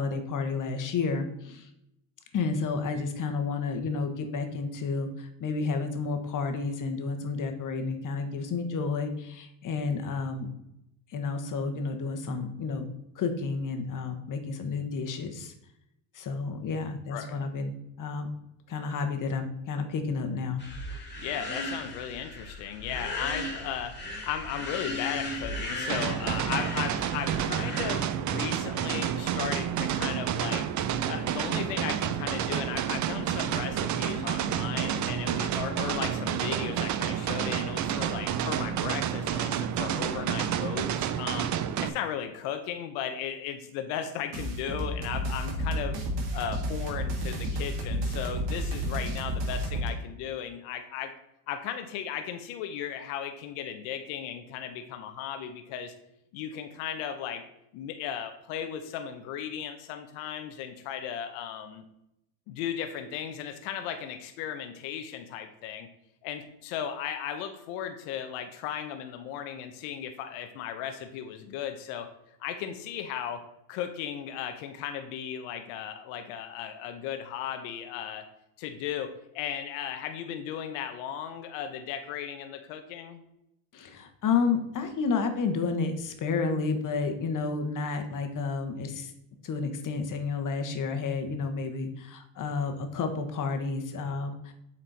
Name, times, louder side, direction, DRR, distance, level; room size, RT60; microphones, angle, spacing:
voice 1, 0.0-1.7 2.3-10.5 11.1-12.9 13.1-15.5 16.1-17.7 18.0-18.3 18.7-20.6 20.9-21.0 83.7-89.1 89.4-94.5, left 4 dB, 40° left, 6 dB, 1.2 m, -31 dB
voice 2, 17.1-17.5 21.2-30.7 31.0-41.5 41.8-45.9 46.3-51.1 51.5-55.9 56.3-57.4 57.7-61.8 62.5-65.9 66.2-72.1 72.4-73.4 73.7-78.2 78.6-83.2, left 9 dB, 80° left, 7 dB, 0.9 m, -36 dB
sound 1, 20.6-28.0, left 1 dB, 20° left, 2.0 m, -36 dB
sound 2, 25.9-41.9, right 9 dB, 40° right, 0.5 m, -30 dB
sound 3, 44.3-49.9, equal, 60° right, 2.0 m, -31 dB
7.6 x 4.4 x 4.0 m, 0.81 s
supercardioid pair, 110°, 48 cm